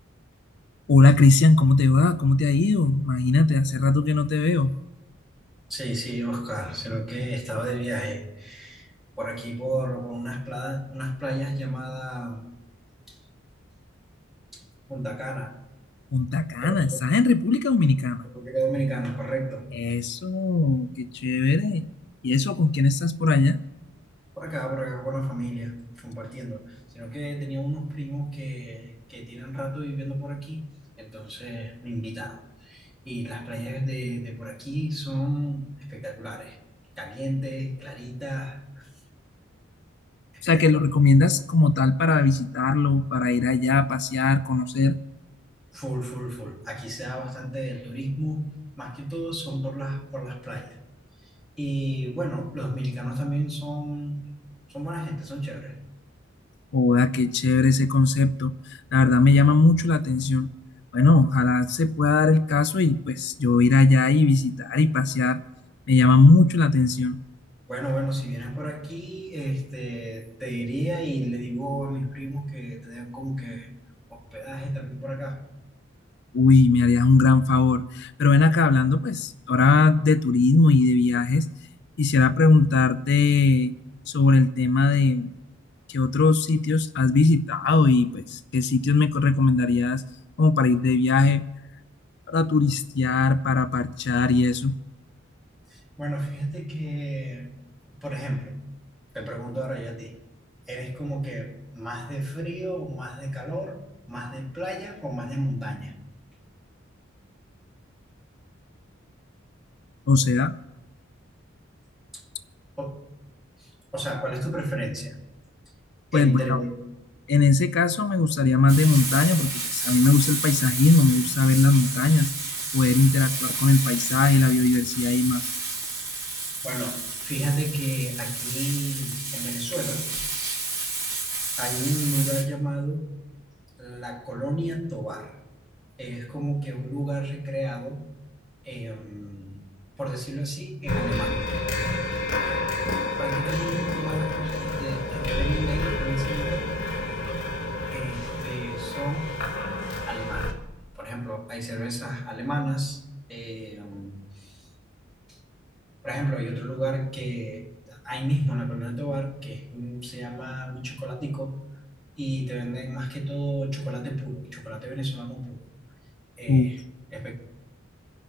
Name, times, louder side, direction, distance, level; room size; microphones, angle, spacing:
voice 1, 0.9-4.7 16.1-18.2 19.7-21.9 22.2-23.6 40.4-45.0 56.7-60.5 60.9-65.4 65.9-67.2 76.3-81.5 82.0-83.7 84.1-85.3 85.9-90.0 90.4-91.4 92.3-94.8 110.1-110.6 116.1-116.6 117.3-125.5 166.5-166.7, left 3 dB, 60° left, 0.5 m, -20 dB
voice 2, 5.7-8.9 9.2-12.5 13.1-13.2 14.5-14.6 14.9-15.6 16.6-17.0 18.2-19.7 24.4-30.6 31.0-36.6 37.0-38.8 40.3-40.8 45.7-48.5 48.8-50.8 51.6-54.2 54.7-55.8 67.7-73.7 74.1-75.4 95.7-97.5 98.0-98.5 99.1-100.2 100.7-103.8 104.1-105.9 112.1-112.2 112.8-113.0 113.6-115.1 116.1-116.7 126.2-130.1 131.6-133.2 133.8-135.4 136.0-138.0 138.6-139.7 140.0-141.5 142.4-142.6 143.2-146.7 147.9-149.3 150.1-150.6 151.0-153.0 153.3-154.6 155.3-155.4 156.0-161.5 162.2-165.6 166.4-166.8 167.1-167.3, right 1 dB, ahead, 3.2 m, -32 dB
Frying (food), 118.7-132.4, right 3 dB, 20° right, 3.5 m, -31 dB
sound 1, 140.9-150.5, left 2 dB, 80° left, 3.2 m, -29 dB
27.0 x 11.0 x 3.6 m
head